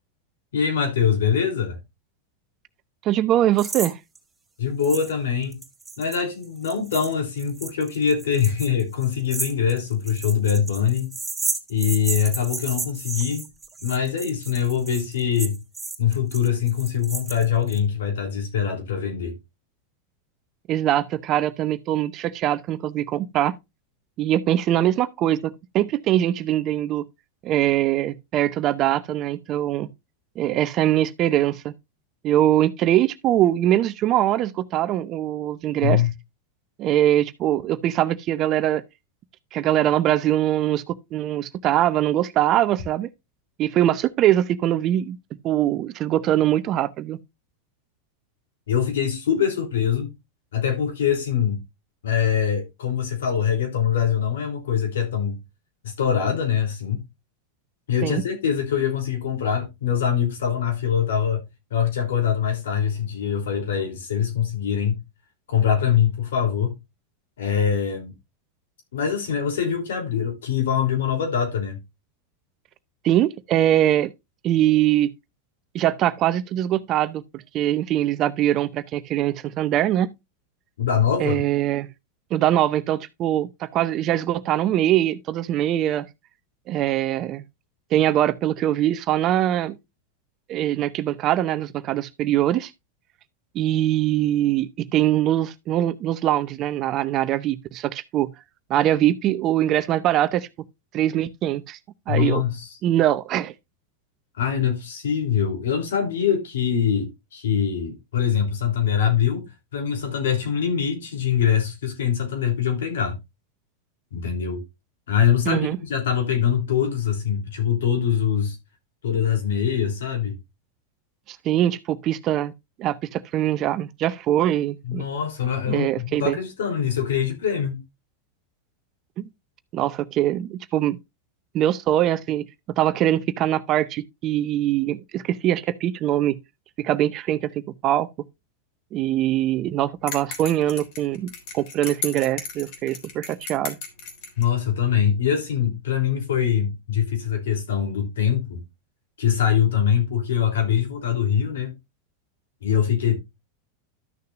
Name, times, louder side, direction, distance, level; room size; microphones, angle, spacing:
voice 1, 0.5-1.8 4.6-5.6 6.0-11.1 11.7-13.4 13.8-15.6 16.0-19.3 35.8-36.1 48.7-50.1 50.5-51.6 52.0-55.4 55.8-57.0 57.9-61.4 61.7-65.0 65.5-66.8 67.4-68.1 68.9-71.8 80.8-81.4 102.1-102.7 104.4-109.4 109.7-113.2 114.1-114.6 115.1-118.6 119.0-120.3 124.8-127.8 144.4-148.6 149.2-151.7 152.6-153.2, left 8 dB, 75° left, 3.3 m, -23 dB
voice 2, 3.0-4.0 20.7-23.6 24.2-27.1 27.4-29.9 30.4-31.7 32.2-36.0 36.8-38.8 39.5-43.1 43.6-45.2 45.4-47.2 58.0-58.2 73.0-74.1 74.4-75.1 75.7-80.1 81.2-81.9 82.3-86.1 86.7-87.4 87.9-89.8 90.5-92.7 93.5-98.3 98.7-100.5 100.9-101.8 102.1-102.4 102.8-103.5 115.5-115.8 121.3-122.5 122.8-125.0 125.7-126.4 129.2-129.3 129.7-131.0 131.5-132.5 132.8-136.4 136.8-137.5 137.8-138.1 138.9-143.8, right 12 dB, 40° right, 0.7 m, -22 dB
sound 1, 3.6-3.9 4.2-4.3 4.8-5.1 5.4-17.8, right 4 dB, 10° right, 2.9 m, -33 dB
Muffled Bell, 140.1-144.5, left 5 dB, 55° left, 3.4 m, -35 dB
13.0 x 6.6 x 2.5 m
hypercardioid pair, 100°, 0 cm